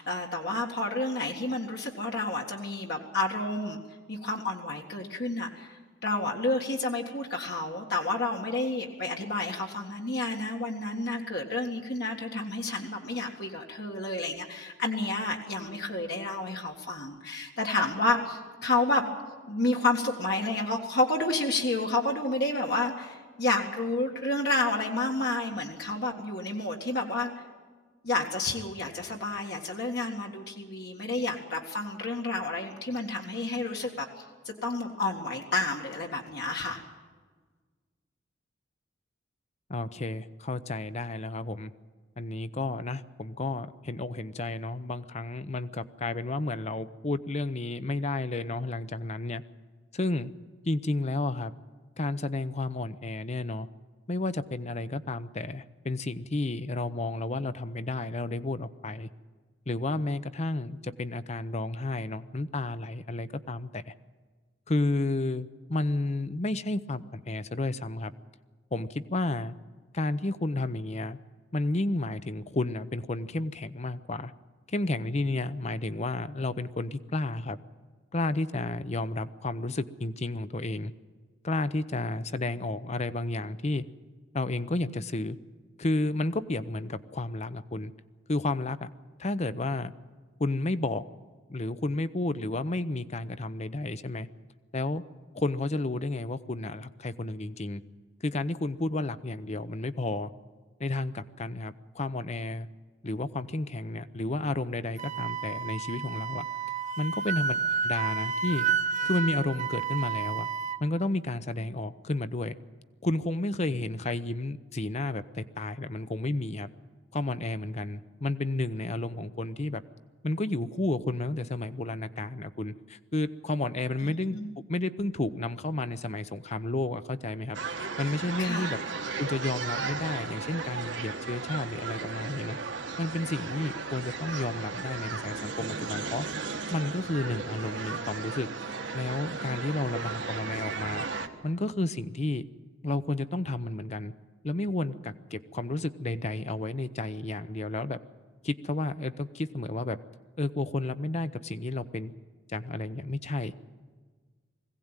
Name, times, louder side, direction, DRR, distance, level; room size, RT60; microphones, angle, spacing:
voice 1, 0.0-3.8 4.1-19.2 19.5-27.4 28.0-34.1 34.5-36.8 124.0-124.5 128.4-128.7, left 2 dB, 60° left, 0 dB, 1.9 m, -30 dB
voice 2, 39.7-41.7 42.2-49.4 49.9-50.3 50.6-51.5 52.0-53.7 54.1-59.1 59.7-63.9 64.7-68.1 68.7-69.5 69.9-71.2 71.5-74.3 74.7-77.6 78.1-80.9 81.4-83.8 84.3-85.4 85.8-87.9 88.3-88.9 89.2-89.9 90.4-91.0 91.5-94.3 94.7-95.0 95.3-97.8 98.2-100.3 100.8-102.7 103.0-106.4 107.0-107.6 107.8-108.7 109.0-110.5 110.8-112.6 113.0-116.7 117.1-119.8 120.2-124.4 124.7-128.8 129.2-132.6 133.0-136.3 136.7-138.5 138.9-141.0 141.4-142.4 142.8-144.1 144.4-148.0 148.4-150.0 150.4-152.1 152.5-153.5, left 2 dB, 35° left, 14 dB, 0.8 m, -31 dB
Wind instrument woodwind instrument, 105.0-110.8, right 6 dB, 40° right, 0.9 m, -30 dB
sound 1, 127.5-141.3, right 4 dB, 75° right, 1.6 m, -35 dB
21.5 x 17.0 x 9.0 m, 1.4 s
head